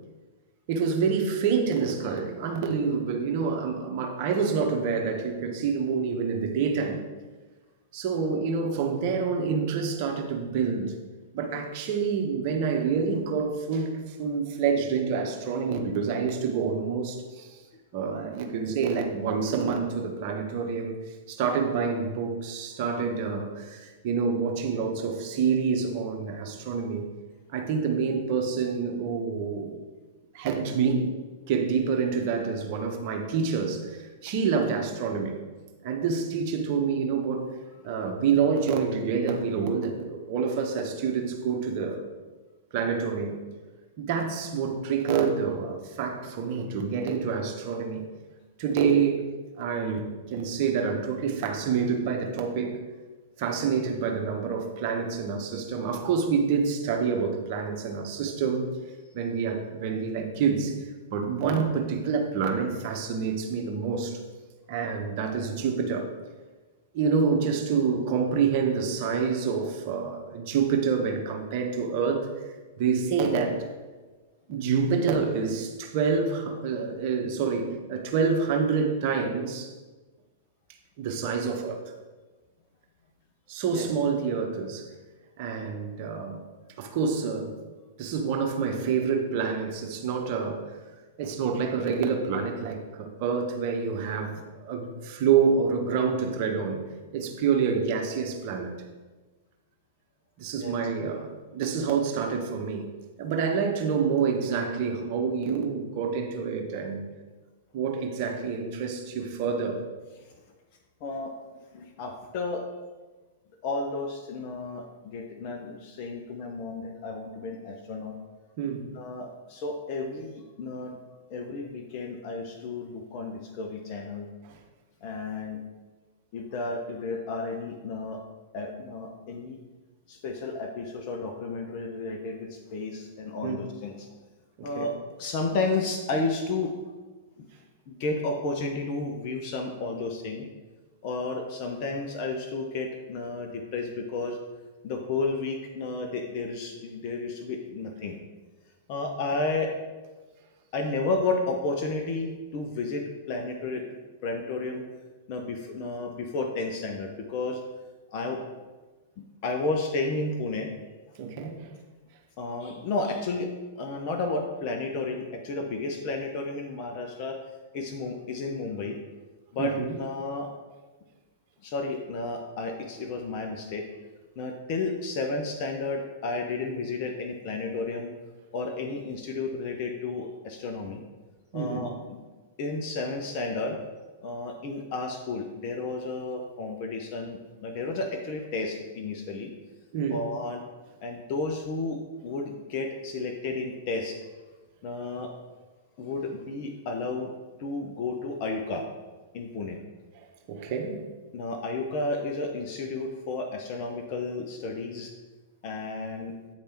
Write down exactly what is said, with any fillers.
It was very faint in the sky, unbelievable. You know, um, my, I was not aware that you could see the moon even in the daytime. So, you know, from there on, interest started to build. But actually, when I really got full, full fledged into astronomy, because I used to go almost, uh, you can say, like once a month to the planetarium, started buying books, started, uh, you know, watching lots of series on astronomy. I think the main person who helped me get deeper into that is one of my teachers. She loved astronomy, and this teacher told me, you know what, uh, we'll all join together. We'll all, all of us as students go to the planetarium. That's what triggered the fact for me to get into astronomy. Today, I can say that I'm totally fascinated by the topic, fascinated by the number of planets in our system. Of course, we did study about the planets in our system when we are when we like kids, but one particular planet fascinates me the most, and that is Jupiter. You know, just to comprehend the size of uh, Jupiter when compared to Earth, they say that Jupiter is twelve, uh, uh, sorry, uh, twelve hundred times the size of Earth. So small the Earth is. And uh, of course, uh, this is one of my favorite planets. It's not a, it's not like a regular planet like uh, Earth where you have a flow or a ground to tread on. It's purely a gaseous planet. This is my, Yes. uh, this is how it started for me. But I'd like to know more exactly how you got into it and what exactly interests you further. Uh, After all those, you know, getting and saying to my mom that I want to be an astronaut. Hmm. Uh, so every you know, every weekend I used to look on Discovery Channel, and if there if there are any you know, ep- you know, any special episodes or documentary related with space and all those Hmm. things. Uh, Okay. Sometimes I used to get opportunity to view some all those things, or sometimes I used to get uh, depressed because the whole week uh, there, there is there used to be nothing. uh, i i never got opportunity to visit planetary planetarium uh, before, uh, before tenth standard because i i was staying in Pune. Okay. Uh, no, actually, uh, not about planetarium. Actually, the biggest planetarium in Maharashtra is Mum- is in Mumbai. But Mm-hmm. uh, sorry, uh, I, it's, it was my mistake. Now, till seventh standard, I didn't visit any planetarium or any institute related to astronomy. Uh, Mm-hmm. in seventh standard, uh, in our school, there was a competition. uh, There was a actually test initially Mm. on, and those who would get selected in test uh, would be allowed to go to Ayuka in Pune. Okay. Now, Ayuka is an institute for astronomical studies, and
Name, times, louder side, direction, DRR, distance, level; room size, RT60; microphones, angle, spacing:
voice 1, 0.7-7.0 7.9-10.9 11.3-17.6 17.9-20.9 21.3-27.0 27.5-29.8 30.3-31.1 31.5-35.4 35.8-37.5 37.8-42.0 42.7-43.4 44.0-48.0 48.6-49.3 49.6-52.8 53.4-58.7 59.1-60.7 61.1-64.2 64.7-66.1 66.9-72.3 72.8-73.6 74.5-79.7 81.0-81.8 83.5-84.9 85.4-86.4 86.8-87.6 88.0-90.8 91.2-96.8 97.1-98.7 100.4-102.9 103.2-107.0 107.7-109.8 118.6-118.9 124.4-124.6 133.4-133.6 134.6-134.9 161.2-161.7 169.6-170.0 181.5-181.8 189.9-190.3 200.5-201.0, right 6 dB, 50° right, 2 dB, 1.1 m, -27 dB
voice 2, 111.0-111.3 111.7-112.6 113.6-118.1 118.9-120.9 121.3-124.3 125.0-125.6 126.3-128.2 128.5-129.6 130.1-134.1 134.6-134.9 135.2-136.7 137.4-137.5 137.9-140.4 141.0-144.4 144.8-148.2 148.9-149.7 150.7-153.8 154.2-154.8 155.3-157.6 158.1-158.4 159.4-160.7 162.4-163.5 163.8-167.4 167.7-169.0 169.5-170.5 171.6-173.8 174.4-178.1 178.5-181.0 181.5-182.2 182.6-183.8 184.2-189.5 190.1-190.6 191.0-194.2 194.8-195.3 196.0-197.3 197.6-198.9 199.3-199.8 201.3-205.1 205.6-206.3, left 3 dB, 45° left, 3 dB, 0.7 m, -32 dB
8.9 x 3.4 x 4.5 m, 1.3 s
hypercardioid pair, 105°, 0 cm